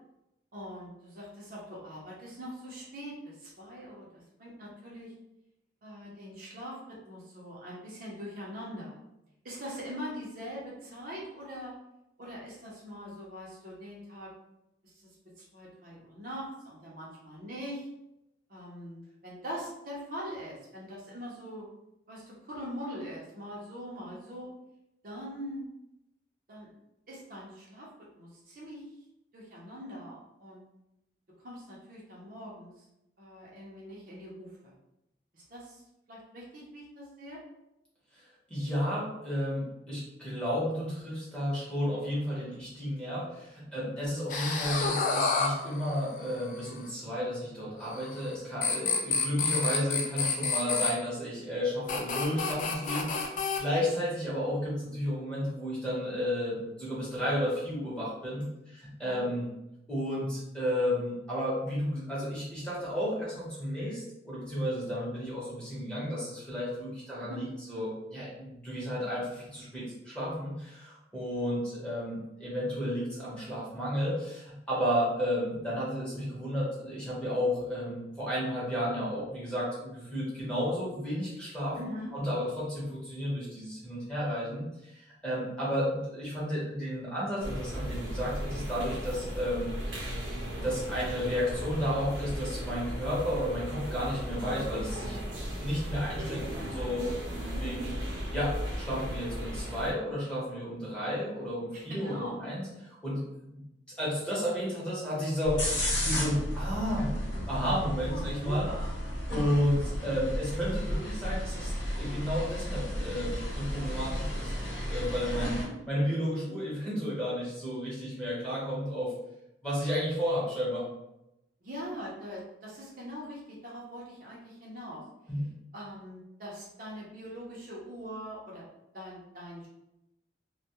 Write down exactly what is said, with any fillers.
Und du sagtest auch, du arbeitest noch so spät bis zwei Uhr. Das bringt natürlich, äh, den Schlafrhythmus so ein bisschen durcheinander. Ist das immer dieselbe Zeit oder oder ist das mal so, weißt du, den Tag ist es bis zwei, drei Uhr nachts und dann manchmal nicht? Ähm, wenn das der Fall ist, wenn das immer so, weißt du, Kuddelmuddel ist, mal so, mal so, dann dann ist dein Schlafrhythmus ziemlich durcheinander und du kommst natürlich dann morgens, äh, irgendwie nicht in die Hufe. Ist das vielleicht richtig, wie ich das sehe? Ja, ähm, ich glaube, du triffst da schon auf jeden Fall den richtigen Nerv. Ähm, es ist auf jeden Fall so, dass ich nicht immer, äh, bis um zwei dass ich dort arbeite. Es kann äh, glücklicherweise kann es schon mal sein, dass ich, äh, schaffe, früher schlafen zu gehen. Gleichzeitig aber auch gibt es natürlich auch Momente, wo ich dann, äh, sogar bis drei oder vier Uhr wach bin. Oh, Ähm, und, ähm aber wie du ges also, ich ich dachte auch erst mal zunächst oder beziehungsweise damit bin ich auch so 'n bisschen gegangen, dass es vielleicht wirklich daran mhm, liegt, so, ja, du gehst halt einfach viel zu spät schlafen und, ähm, eventuell liegt's am Schlafmangel. Aber, ähm, dann hatte es mich gewundert, ich habe ja auch, ähm, vor eineinhalb Jahren ja auch, wie gesagt, gefühlt genauso wenig geschlafen, mhm, konnte aber trotzdem funktionieren durch dieses Hin und Herreisen. Ähm, aber d ich fand de den Ansatz interessant, den du gesagt hattest, dadurch, dass, ähm dass eine Reaktion darauf ist, dass mein Körper oder mein Kopf gar nicht mehr weiß, weil es sich nicht mehr einstellen kann, so wegen, ja, schlafen wir jetzt um zwei oder schlafen wir um drei oder um vier oder um genau. eins? Und als du das erwähnt hattest, hatte ich so diesen „Ah, Aha-Moment“, sage ich mal. Und, ähm, es könnte wirklich sein, dass es genau deshalb, äh, so problematisch ist, äh, weil mein meine biologische Uhr eventuell gar nicht so richtig mehr klarkommt auf was ich eigentlich vorhabe scheinbar. Ja, da das ist genau richtig. Darauf wollte ich eigentlich hinaus, Mhm. ähm, dass deine biologische Uhr oder dein dein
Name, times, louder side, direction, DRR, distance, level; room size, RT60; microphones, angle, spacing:
voice 1, 0.5-5.1 5.8-9.0 9.4-11.7 12.2-14.3 14.8-15.1 15.4-17.9 18.5-21.7 22.1-24.5 25.0-25.6 26.5-26.7 27.1-27.9 28.1-28.8 29.3-30.6 31.4-32.8 33.2-34.7 35.3-35.8 36.1-37.4 48.8-49.1 59.0-59.4 67.2-67.4 81.8-82.1 97.3-97.6 101.7-102.3 108.1-108.9 109.4-110.1 115.3-115.7 121.6-125.0 125.7-128.6 128.9-129.7, equal, 50° right, -5 dB, 0.6 m, -42 dB
voice 2, 38.5-59.5 59.9-81.8 82.1-89.7 90.6-97.1 97.5-97.9 98.3-98.5 98.8-103.2 103.5-103.6 104.0-105.6 106.0-107.1 107.5-108.7 109.3-111.7 112.0-115.6 115.9-119.1 119.6-120.8 125.3-125.5, equal, 5° left, -8 dB, 0.8 m, -32 dB
sound 1, 44.3-46.6 47.9-48.3 48.6-50.9 51.9-53.6, left 4 dB, 45° left, 0.3 m, -29 dB
sound 2, 87.4-99.9, equal, 90° right, 0.7 m, -36 dB
sound 3, 105.5-115.6, equal, 80° left, 0.9 m, -33 dB
2.2 x 2.1 x 2.8 m, 0.87 s
head